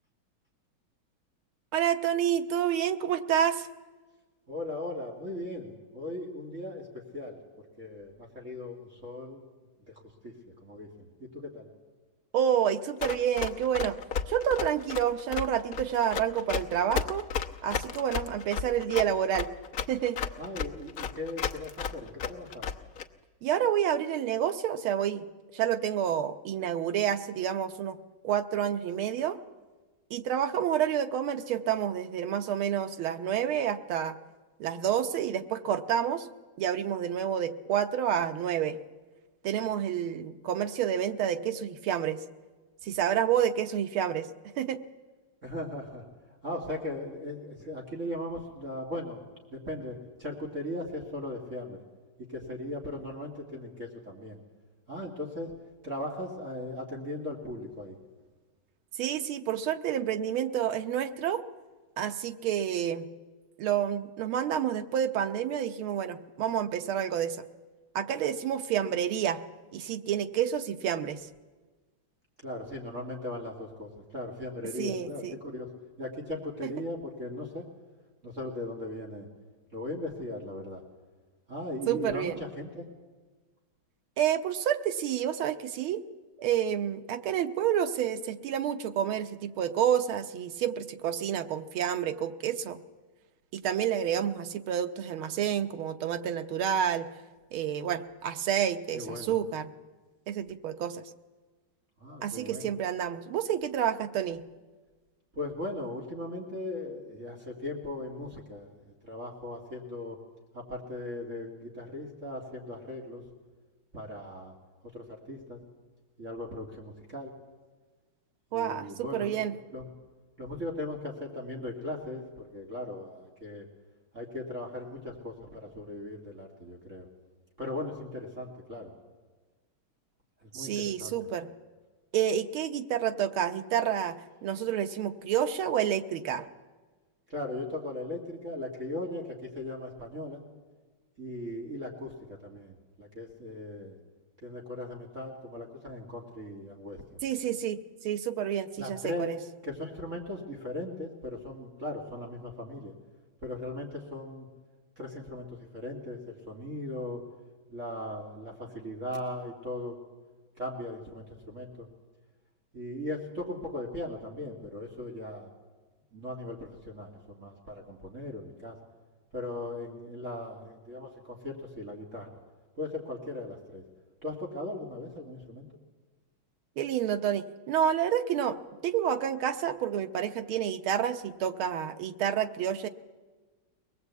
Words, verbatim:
Hola Tony, ¿todo bien? ¿Cómo estás? Hola, hola, muy bien. Hoy un día especial porque ha salido un sol de justicia, como dicen. ¿Y tú qué tal? Oh, y súper bien, qué bueno. Yo todo tranquilo, ya en un ratito ya arranco para el trabajo, así que bueno, a empezar el día laboral. Ah, ¿y, y- y qué, qué vas a hacer? ¿En qué trabajas? Y ahora voy a abrir el negocio, o sea, voy, ya lo tengo, inauguré hace, digamos, unos cuatro años y medio, y trabajamos horario de comercio, estamos desde más o menos las nueve hasta las doce y después cortamos y abrimos de nuevo de cuatro a nueve. Tenemos el comercio de venta de quesos y fiambres. Si sabrás vos de quesos y fiambres. Ah, o sea que eh, es- aquí le llamamos, la- bueno, depende, charcutería si es solo de fiambre y quesería, pero normalmente tienen queso también. Ah, entonces trabajas eh, atendiendo al público ahí. Sí, sí, por suerte el emprendimiento es nuestro, así que lo, nos mandamos después de pandemia, dijimos, bueno, vamos a empezar algo de eso. Acá le decimos fiambrería, y sí, tiene quesos y fiambres. Claro, sí, normalmente van las dos cosas. Claro, fiambrería, Sí, claro, qué sí. curioso. Y aquí charcutería, porque no sé, no sé de dónde viene. Lo voy a investigar, la verdad. Ah, y, y Súper va mucha bien. gente. Eh, por suerte sí, vos sabés que sí. Em, acá en el pueblo se, se estila mucho comer ese tipo de cosas y siempre se cocina con fiambre, con queso. Y también le agregamos así productos de almacén como tomate natural, eh, bueno, Qué aceites, bueno. azúcar, ese tipo de cosas. Ah, qué Así que bueno. siempre andamos. ¿Vos en qué trabajas, Tony? Pues bueno, últimamente, ya hace tiempo en música, eh, trabajo haciendo, aparte de, de guitarrista, haciendo arreglos para otros artistas y algo de producción musical. ¡Guau! Y Súper bueno, bien. lo- los músicos tenemos que hacer también doy clases, porque claro, hay que, hay que trabajar en muchas cosas para sobrevivir del arte, yo creo. Pero bueno, es interesante, claro, es muy Sí, interesante. súper. Eh, ¿y qué guitarra tocas? ¿Guitarra, nosotros le decimos criolla o eléctrica? Claro, yo toco la eléctrica, la criolla, que aquí se llama española, y, y la acústica también, la que es, eh, tiene cuerdas de metal, como la que usan en country and western. Sí, sí, sí, sí, súper bien, sí, ya Las sé cuál tres, es. que son instrumentos diferentes, pero son, claro, son la misma familia, pero realmente son tres instrumentos diferentes, el sonido, la, la facilidad y todo cambia de instrumento a instrumento. Y, y es- toco un poco de piano también, pero eso ya no a nivel profesional, eso más para componer o en mi casa. Pero en, en la, en, digamos, en conciertos sí, la guitarra. Puede ser cualquiera de las tres. ¿Tú has tocado alguna vez algún instrumento? Qué lindo, Tony. No, la verdad es que no. Tengo acá en casa porque mi pareja tiene guitarras y toca guitarra criolla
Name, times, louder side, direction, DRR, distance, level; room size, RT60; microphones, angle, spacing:
voice 1, 1.7-3.7 12.3-14.0 14.3-17.3 17.6-19.5 19.9-20.2 23.4-25.3 25.5-28.0 28.2-29.4 30.1-34.2 34.6-36.3 36.6-38.8 39.4-42.2 42.8-44.3 44.6-44.8 59.0-61.4 62.0-63.1 63.6-67.5 68.0-69.4 69.7-71.2 74.8-75.3 76.6-76.7 81.9-82.4 84.2-86.0 86.4-92.8 93.5-97.1 97.5-99.7 100.3-101.1 102.2-104.4 118.5-119.6 130.5-131.5 132.1-134.2 134.4-136.5 147.2-149.4 176.8-178.6 178.8-182.9, right 9 dB, 80° right, 8 dB, 1.9 m, -29 dB
voice 2, 4.5-7.4 7.8-9.4 9.9-10.3 10.6-11.7 20.4-22.7 45.4-46.0 46.4-49.2 49.5-51.8 52.3-54.4 54.9-55.5 55.8-58.0 72.4-75.7 76.0-77.7 78.2-79.3 79.7-80.8 81.5-82.9 98.9-99.3 102.0-102.7 105.3-110.2 110.5-113.2 113.9-114.5 114.9-115.6 116.2-117.3 118.5-119.4 119.7-119.9 120.4-123.7 124.1-127.1 127.6-128.9 130.4-131.2 137.3-140.4 141.2-144.0 144.4-147.2 148.8-149.3 149.6-152.9 153.4-154.5 155.0-157.2 157.7-160.0 160.6-161.9 162.7-165.5 166.1-168.8 169.3-172.3 172.7-173.8 174.2-175.7, left 1 dB, 35° right, 0 dB, 2.6 m, -38 dB
Run, 13.0-23.0, left 7 dB, 55° left, 1.2 m, -33 dB
23.5 x 19.5 x 8.2 m, 1.3 s
omnidirectional pair, 2.3 m